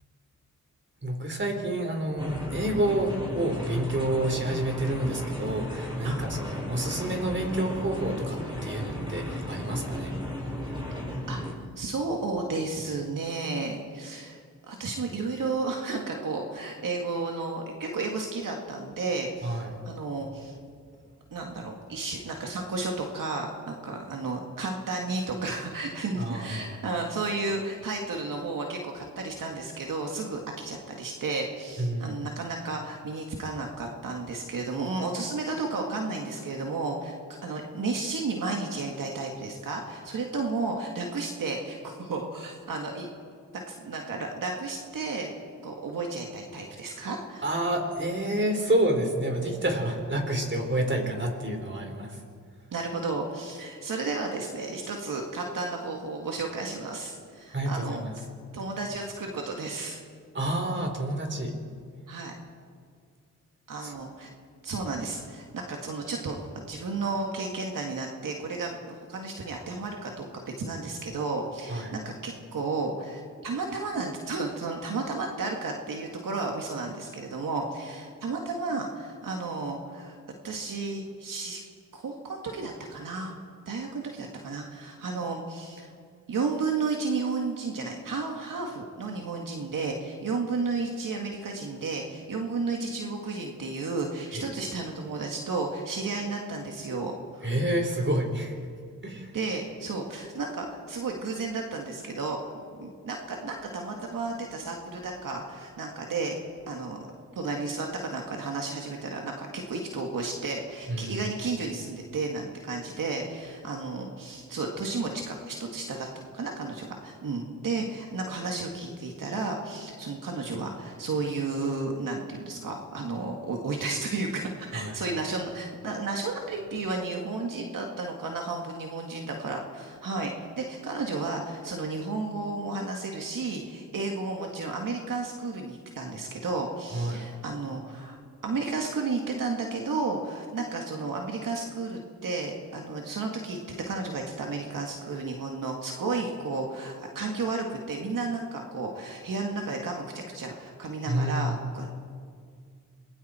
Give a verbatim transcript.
僕最近あの英語を勉強し始めてるんですけど、何かそのおすすめの勉強方法とかっていうのってありますかね？あ、そうですね。私もいろいろ、なんかこう、英語の、結構英語好きだったんで、はい。あの、なんだろう、一種、なんか参考書とか、なんか、あの、簡単にとかああそういうタイトルの本は結構買ったりしたんですけど、すぐ飽きちゃったりして、あ、うあの、なん。かなか身につかなかったんですけれども、うんおすすめかどうかわかんないんですけれども、あの、熱心に毎日やりたいタイプですか？それとも、楽して、こう、あの、い、たくさん、なんか楽楽して、こう、覚えちゃいたいタイプですか？あー、えー、そうですね。できたら楽して覚えたいかなっていうのはあります。なるほど。それではですね、一つ簡単な方法をご紹介します。ありがとうございあの、ます。友達を作ることです。ああ、友達。はい。あの、そうなんです。なんかそのちょっと自分の経験談になって、これが他の人に当てはまるかどうか別なんですけど、はい。なんか結構、たまたまなんて、そのそのたまたまってあるかっていうところは嘘なんですけれども、たまたま、あの、私、し高校の時だったかな、大学の時だったかな、あの、よんぶんのいち日本人じゃない、ハーフ、ハーフの日本人で、よんぶんのいちアメリカ人で、よんぶんのいち中国人っていう一つ下の友達と知り合いになったんですよ。えー、すごい。で、そう、なんかすごい偶然だったんですけど、なんか、なんかたまたま出たサークルだかなんかで、あの、隣に座ったかなんかで話し始めたら、なんか結構意気投合して、うき意外にん。近所に住んでて、なんて感じで、あの、そう、年も近く、一つ下だったのかな、彼女が。うん。で、なんか話を聞いていたら、その彼女は、そういう、なんていうんですか、あの、お生い立ちというか、はい。そういうナショナ、なナショナリティは日本人だったのかな、半分日本人だから。はい。で、彼女は、その日本語も話せるし、英語ももちろんアメリカンスクールに行ってたんですけど、はい。あの、アメリカンスクールに行ってたんだけど、なんかそのアメリカンスクールって、あの、その時行ってた彼女が行ってたアメリカンスクール、日本のすごいこう、環境悪くて、みんななんかこう、部屋の中でガムくちゃくちゃ噛みなうがら、ん。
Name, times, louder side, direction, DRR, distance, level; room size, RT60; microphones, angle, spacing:
voice 1, 1.0-10.2 19.4-19.7 26.2-26.8 31.8-32.2 47.4-52.2 57.5-58.1 60.3-61.6 63.8-63.9 71.7-71.9 94.3-94.5 97.4-98.6 99.0-99.3 110.9-111.2 124.7-125.0 136.9-137.2 151.1-151.6, right 1 dB, 35° right, 3 dB, 4.1 m, -29 dB
sound 1, 2.2-11.5, equal, 15° right, 5.5 m, -35 dB
voice 2, 11.1-11.4 11.8-19.6 19.9-20.5 21.3-37.1 37.4-43.1 43.7-45.3 45.6-47.4 52.7-58.0 58.5-60.0 62.1-62.3 63.7-64.3 64.6-66.4 66.7-68.8 69.1-70.3 70.6-80.2 80.4-81.6 81.9-83.3 83.7-85.9 86.3-97.5 99.3-102.4 102.8-106.4 106.7-107.1 107.4-138.2 138.4-151.9, right 3 dB, 80° right, 1 dB, 2.1 m, -33 dB
27.5 x 21.0 x 4.4 m, 2.1 s
cardioid pair, 70°, 32 cm